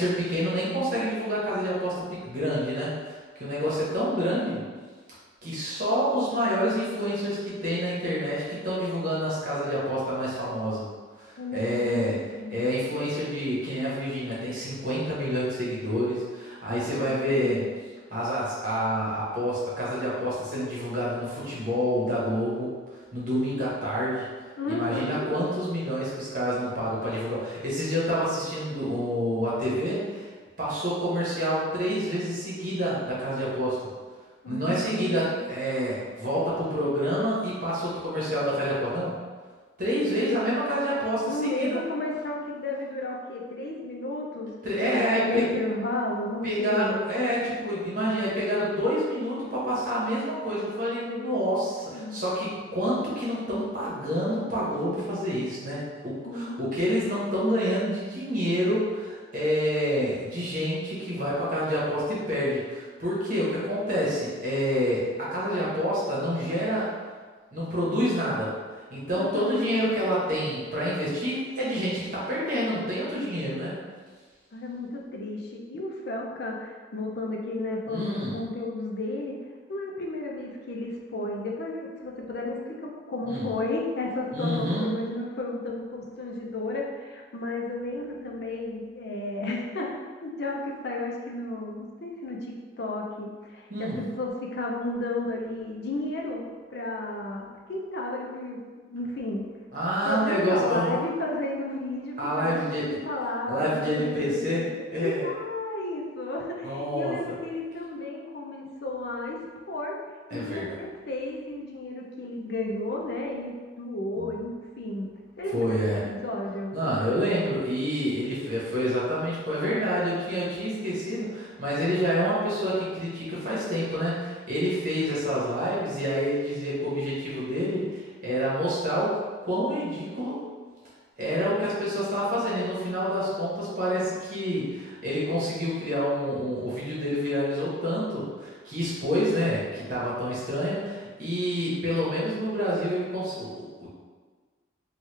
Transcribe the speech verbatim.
pequeno nem consegue divulgar casa de aposta grande, né? Porque o negócio é tão grande que só os maiores influencers que tem na internet que estão divulgando as casas de aposta mais famosas. Uhum. É, é influencer de, que nem a Virgínia, tem cinquenta milhões de seguidores. Aí você vai ver as, as, a, aposta, a casa de aposta sendo divulgada no futebol da Globo, no domingo à tarde. Imagina quantos milhões que os caras não pagam para divulgar. Esses dias eu estava assistindo o, a T V, passou comercial três vezes seguida da casa de aposta. Não é seguida, é, volta para o programa e passa outro comercial da casa de aposta. Não. Três vezes a mesma casa de aposta um seguida. Um comercial que deve durar o quê? Três minutos? É, é, pe pegaram, é, tipo, imagina, pegaram dois minutos para passar a mesma coisa. Eu falei, nossa. Só que quanto que não estão pagando para a Globo fazer isso, né? O, o que eles não estão ganhando de dinheiro é, de gente que vai para a casa de aposta e perde. Porque o que acontece é a casa de aposta não gera, não produz nada. Então todo o dinheiro que ela tem para investir é de gente que está perdendo, não tem outro dinheiro, né? É muito triste. E o Felca, voltando aqui, né, para os hum. conteúdos dele, não é a primeira vez que ele expõe. Depois, se você puder me explicar como hum. foi essa situação, uhum. imagino que foi um tanto constrangedora, mas eu lembro também é, de algo que saiu, acho que no, não sei se no TikTok, hum. que as pessoas ficavam dando ali dinheiro para quem estava ali, enfim, ah, negócio live, fazendo vídeo, a live de, falar, live de N P C, é. Ah, isso. Nossa. E eu lembro que ele também começou a expor é o que ele fez e o dinheiro que ele ganhou, né? Ele doou, enfim. Foi, é. Não, eu lembro. E ele foi exatamente, foi verdade. Eu tinha, eu tinha esquecido, mas ele já é uma pessoa que critica faz tempo, né? Ele fez essas lives e aí ele dizia que o objetivo dele era mostrar o quão ridículo era o que as pessoas estavam fazendo. E no final das contas parece que ele conseguiu criar um, um, o vídeo dele viralizou tanto que expôs, né, que estava tão estranho, e pelo menos no Brasil ele conseguiu.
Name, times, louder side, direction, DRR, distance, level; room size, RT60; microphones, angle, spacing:
voice 1, 0.0-4.6 5.4-10.9 11.2-12.1 12.5-17.6 18.1-22.7 23.1-24.3 24.7-30.3 30.6-33.8 34.5-39.2 39.8-41.8 44.6-45.5 46.4-66.9 67.5-68.5 68.9-73.8 77.9-78.3 83.2-83.5 84.3-84.9 93.7-94.0 99.7-100.9 102.2-102.9 103.5-104.7 104.9-105.3 106.6-107.1 110.3-110.8 114.2-114.3 115.5-116.0 116.7-129.2 129.4-130.4 131.2-143.9, equal, 50° right, -7 dB, 1.0 m, -28 dB
voice 2, 11.4-12.6 16.9-17.6 24.6-25.3 34.4-35.4 40.3-40.6 41.2-44.5 44.8-47.0 51.1-52.2 56.2-56.6 69.2-69.6 74.5-79.4 79.7-96.4 96.7-99.4 100.0-109.4 109.7-110.0 110.3-115.1 115.4-116.8, left 2 dB, 65° left, -1 dB, 0.5 m, -33 dB
3.0 x 2.3 x 3.2 m, 1.4 s
head